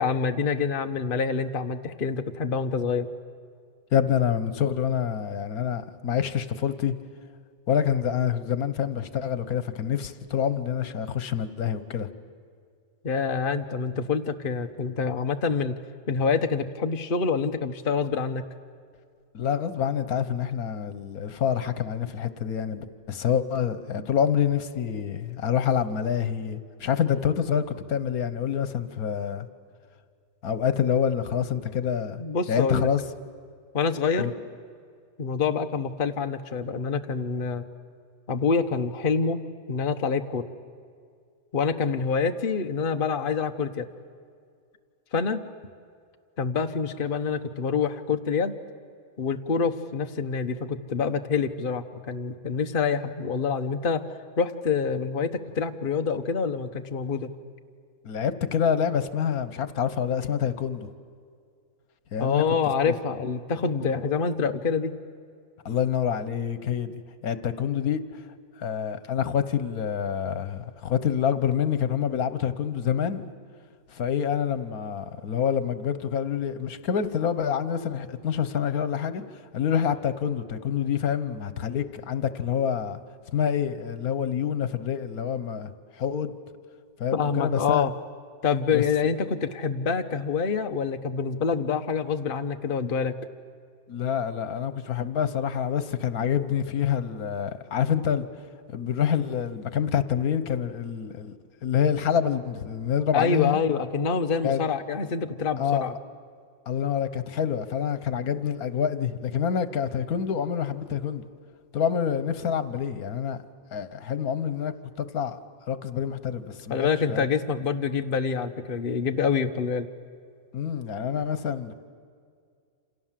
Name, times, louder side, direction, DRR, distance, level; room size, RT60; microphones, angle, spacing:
voice 1, 0.0-3.1 13.0-15.8 16.1-18.4 32.2-32.9 33.7-34.3 35.2-37.6 38.3-39.4 39.7-40.4 41.5-43.9 45.1-45.4 46.4-48.6 49.2-54.0 54.4-57.3 62.2-64.9 87.1-87.9 88.4-93.2 103.1-105.9 116.7-119.9, left 5 dB, 40° left, 6 dB, 1.2 m, -26 dB
voice 2, 3.9-6.9 7.7-12.1 19.3-29.5 30.4-32.2 32.5-33.0 34.2-34.4 58.0-60.9 62.1-62.4 62.8-62.9 65.6-68.0 68.6-73.3 73.9-83.0 83.3-86.3 87.0-87.9 88.7-88.8 93.9-98.3 98.7-101.3 101.6-103.6 104.4-104.6 105.6-105.9 106.7-111.2 111.7-113.4 113.7-115.4 115.7-117.3 120.5-121.7, left 8 dB, 80° left, 12 dB, 1.6 m, -27 dB
29.0 x 27.5 x 7.6 m, 2.2 s
omnidirectional pair, 1.5 m